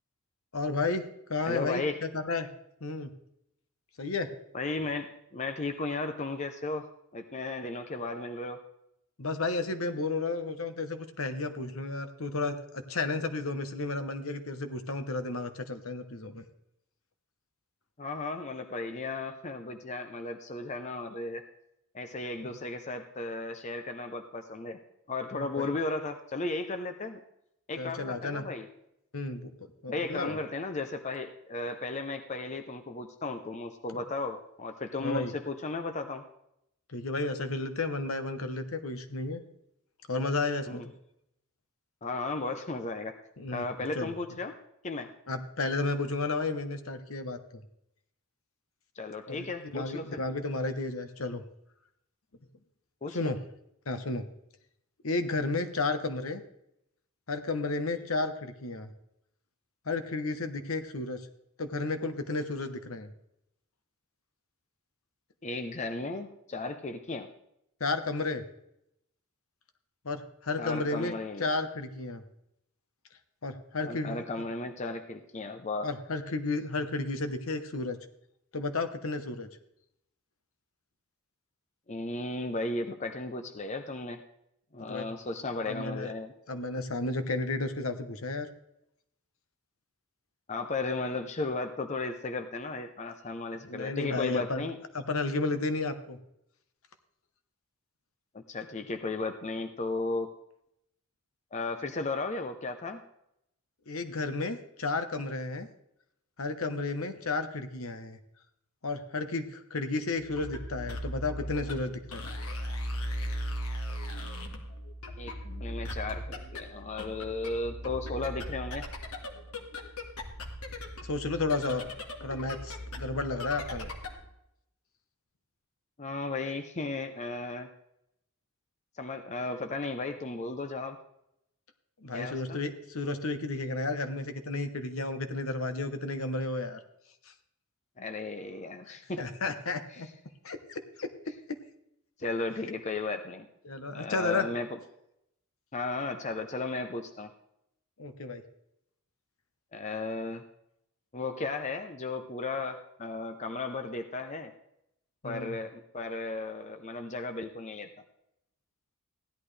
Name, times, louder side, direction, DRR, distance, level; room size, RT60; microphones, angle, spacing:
voice 1, 0.5-1.0 1.3-2.5 2.8-3.1 4.0-4.3 9.2-16.4 22.4-22.5 25.3-25.7 27.8-28.4 29.1-29.5 29.8-30.4 35.0-35.3 36.9-39.4 40.1-40.8 43.4-43.6 43.9-44.1 45.3-47.6 49.3-51.4 53.1-53.4 53.9-54.3 55.0-56.4 57.3-58.9 59.9-61.2 61.6-63.1 67.8-68.4 70.0-71.1 71.4-72.2 73.4-74.2 75.8-78.0 78.5-79.5 84.9-85.1 85.7-86.1 86.5-88.5 93.7-94.7 94.9-96.2 103.9-105.7 106.4-108.2 108.8-112.3 121.1-121.9 122.2-123.9 132.0-136.8 138.9-140.1 140.4-141.1 143.6-144.5 148.0-148.4 155.2-155.6, left 3 dB, 70° left, 9 dB, 1.1 m, -32 dB
voice 2, 1.4-2.0 4.5-8.6 18.0-21.4 21.9-24.8 25.1-27.2 27.7-28.7 29.9-36.2 40.7-40.9 42.0-43.2 43.5-44.5 44.8-45.1 49.0-50.2 53.0-53.3 65.4-67.3 70.6-71.5 73.8-75.9 81.9-84.2 84.7-86.3 90.5-94.8 98.3-100.3 101.5-103.0 115.2-118.9 126.0-127.7 129.0-131.0 132.1-132.6 138.0-139.2 142.2-143.5 143.9-144.7 145.7-147.3 149.7-150.4 151.1-154.5 155.2-157.9, left 3 dB, 30° left, 6 dB, 0.7 m, -35 dB
sound 1, 110.2-124.3, equal, 85° left, 1.7 m, -38 dB
15.5 x 11.0 x 3.3 m, 0.78 s
head